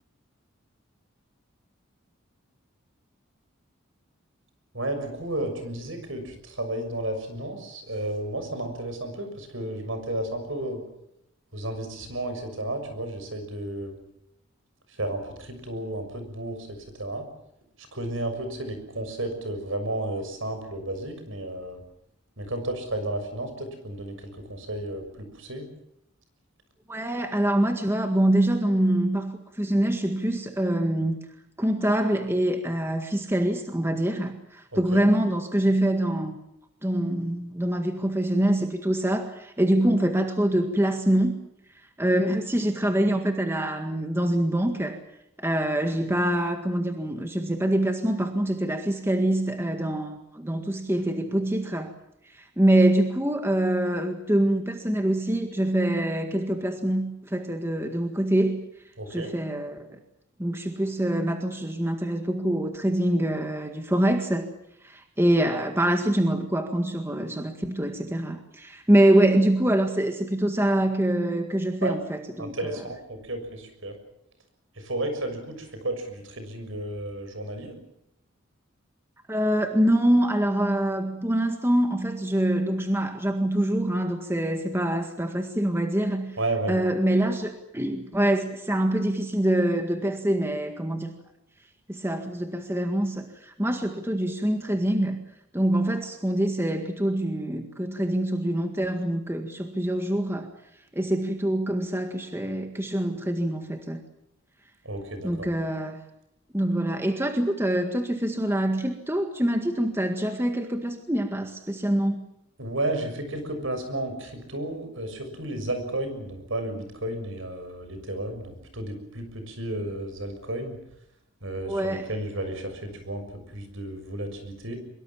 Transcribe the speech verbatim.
Ouais, du coup, euh, tu me disais que tu travaillais dans la finance. Euh, moi, ça m'intéresse un peu parce que je m'intéresse un peu aux investissements, et cetera. Tu vois, j'essaye de faire un peu de crypto, un peu de bourse, et cetera. Je connais un peu, tu sais, les concepts vraiment euh, simples, basiques, mais, euh, mais comme toi, tu travailles dans la finance, peut-être tu peux me donner quelques conseils euh, plus poussés. Ouais, alors moi, tu vois, bon, déjà dans mon parcours professionnel, je suis plus euh, comptable et euh, fiscaliste, on va dire. Donc Ok. vraiment, dans ce que j'ai fait dans, dans, dans ma vie professionnelle, c'est plutôt ça. Et du coup, on fait pas trop de placements. Euh, même si j'ai travaillé en fait à la, dans une banque, euh, j'ai pas, comment dire, on- je faisais pas des placements. Par contre, j'étais la fiscaliste euh, dans, dans tout ce qui était des pots-titres. Mais du coup, euh, de mon personnel aussi, je fais quelques placements en fait, de, de mon côté. Ok. Je fais, euh, donc je suis plus, euh, maintenant je, je m'intéresse beaucoup au trading euh, du Forex. Et euh, par la suite, j'aimerais beaucoup apprendre sur, euh, sur la crypto, et cetera. Mais ouais, du coup, alors c'est c'est plutôt ça que, que je fais Ouais. en fait. Donc, euh, Intéressant. Ok, ok, super. Et Forex, ça, du coup, tu fais quoi? Tu fais du trading euh, journalier? Euh, non, alors euh, pour l'instant, en fait, je, donc je m'a- j'apprends toujours, hein, donc c'est c'est pas c'est pas facile, on va dire. Ouais, ouais. Euh, mais là, je, ouais, c'est c'est un peu difficile de, de percer, mais comment dire, c'est à force de persévérance. Moi, je fais plutôt du swing trading. Donc en fait, ce qu'on dit, c'est plutôt du que trading sur du long terme, donc euh, sur plusieurs jours. Et c'est plutôt comme ça que je fais que je fais mon trading en fait. Ok, Donc, d'accord. euh, donc voilà. Et toi, du coup, t'as- toi, tu fais sur la crypto, tu m'as dit, donc tu as déjà fait quelques placements, bien pas spécialement. Ouais, j'ai fait quelques placements en crypto, euh, surtout les altcoins, donc pas le Bitcoin et euh, l'Ethereum, donc plutôt des plus petits euh, altcoins euh, sur lesquels Ouais. je vais aller chercher, tu vois, un peu plus de volatilité.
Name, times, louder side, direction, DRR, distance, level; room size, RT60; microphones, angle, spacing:
voice 1, 4.7-10.8 11.5-14.0 14.9-17.3 17.8-21.8 22.4-25.7 34.7-35.0 59.0-59.3 71.8-72.0 72.4-74.0 74.7-77.8 86.4-86.7 104.8-105.5 112.6-120.8 121.4-124.8, right 1 dB, 65° right, 8 dB, 6.6 m, -32 dB
voice 2, 26.9-31.2 31.6-36.4 36.8-41.3 42.0-45.0 45.4-51.9 52.2-58.6 59.1-60.0 60.4-64.5 64.8-72.8 79.3-86.3 86.7-91.1 91.9-95.2 95.5-100.5 100.9-104.0 105.2-106.0 106.5-112.2 121.7-122.1, right 1 dB, 10° right, 5 dB, 1.8 m, -25 dB
24.0 x 23.0 x 7.4 m, 0.80 s
head